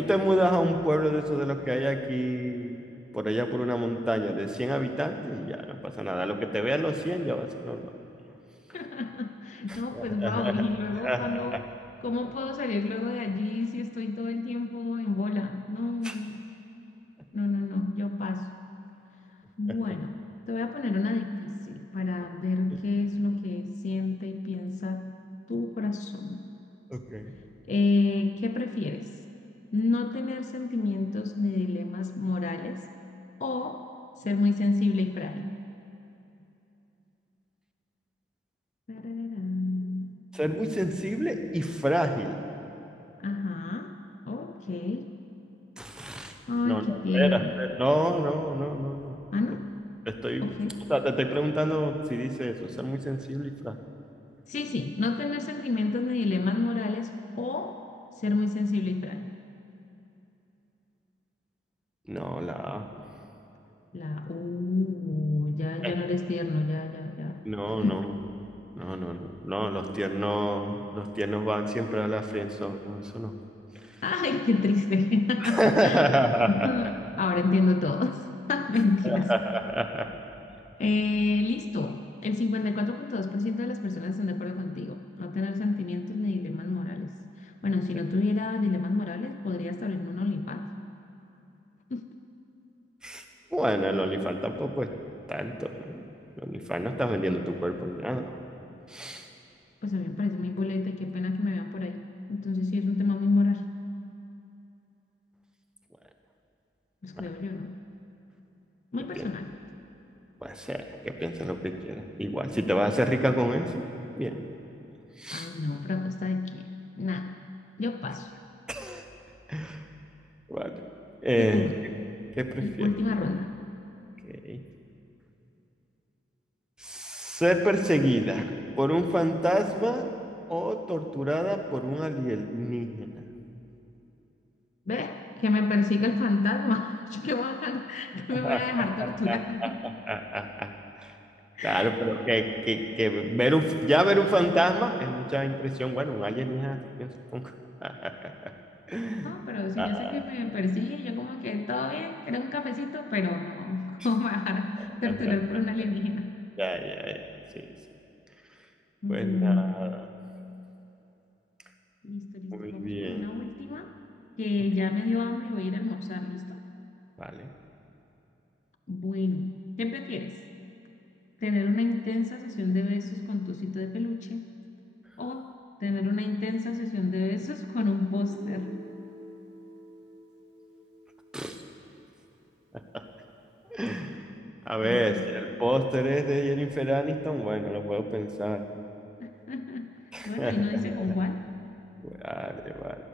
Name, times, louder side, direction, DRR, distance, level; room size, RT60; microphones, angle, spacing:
voice 1, 0.0-2.8 3.1-7.9 9.7-10.5 11.0-11.6 16.0-16.1 26.9-27.4 40.3-42.4 45.8-46.3 46.7-49.2 50.1-50.5 50.9-53.8 62.1-62.8 65.8-65.9 67.4-68.1 68.8-73.3 75.4-76.7 79.0-80.1 93.0-93.2 93.5-94.9 95.3-96.0 96.4-98.3 98.9-99.3 107.2-107.3 109.2-109.3 110.4-113.8 114.2-114.4 115.2-115.5 118.7-119.0 119.5-119.8 120.5-120.8 121.2-121.6 122.4-122.9 124.2-124.6 126.8-128.5 128.8-130.1 130.5-133.2 138.4-138.6 139.0-139.7 140.1-140.7 141.0-141.1 141.6-147.4 147.8-148.5 148.9-149.3 149.8-150.2 156.6-157.2 157.5-157.7 159.1-160.0 162.5-163.3 167.2-167.5 181.3-181.6 183.7-184.2 184.6-188.6 190.1-190.5 192.0-193.0, equal, 5° right, 5 dB, 0.7 m, -28 dB
voice 2, 8.7-11.6 12.0-16.5 17.3-18.6 19.6-20.2 20.5-25.2 25.5-26.5 27.7-29.1 29.7-32.8 33.4-33.9 34.2-35.6 38.9-40.2 43.2-44.0 44.3-45.1 46.5-47.5 49.3-49.7 50.4-50.8 54.5-57.8 58.2-59.3 63.9-68.0 68.8-69.0 74.0-76.1 76.4-78.2 78.5-79.3 80.8-90.7 91.9-92.1 99.8-103.8 107.0-107.8 108.9-109.5 115.3-116.7 117.0-117.4 117.8-118.3 121.4-121.8 122.6-123.5 134.9-139.9 141.6-141.9 149.2-156.4 159.0-159.8 162.0-163.9 164.4-166.6 168.9-170.4 171.4-174.5 175.2-175.5 175.8-178.8 184.8-185.3 189.2-191.5, left 3 dB, 40° left, 8 dB, 0.4 m, -29 dB
Guitar, 178.2-182.1, right 1 dB, 90° right, 2.2 m, -47 dB
16.0 x 10.0 x 6.7 m, 3.0 s
head